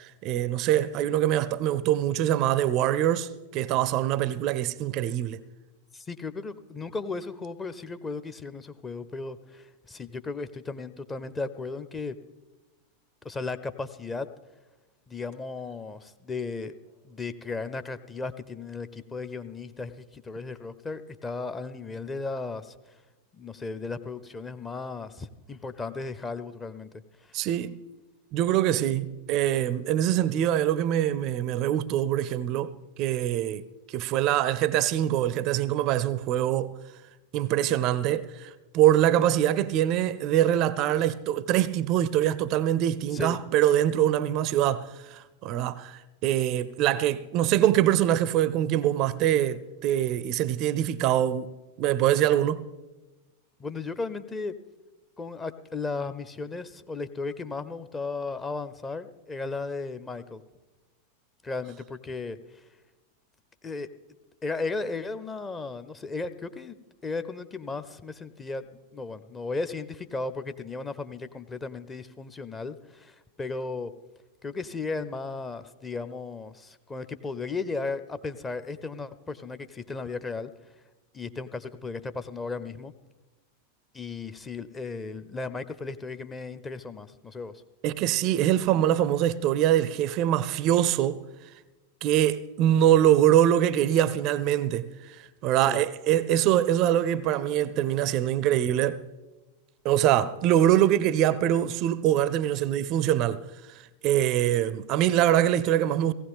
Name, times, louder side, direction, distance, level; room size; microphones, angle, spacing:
voice 1, 0.0-5.4 27.3-27.8 28.3-36.8 37.3-51.5 51.8-52.7 87.8-91.2 92.0-99.0 99.8-103.4 104.0-106.1, right 12 dB, 40° right, 0.4 m, -24 dB
voice 2, 5.9-12.1 13.2-14.3 15.1-16.8 17.0-22.8 23.3-26.9 27.3-27.4 43.1-43.4 53.6-54.5 55.2-60.4 61.4-62.4 63.6-63.9 64.4-66.8 67.0-68.6 68.9-73.9 74.4-80.5 81.1-82.9 83.9-87.5 95.7-95.8, left 3 dB, 15° left, 0.6 m, -35 dB
17.5 x 15.5 x 3.6 m
figure-of-eight pair, 90°, 0 cm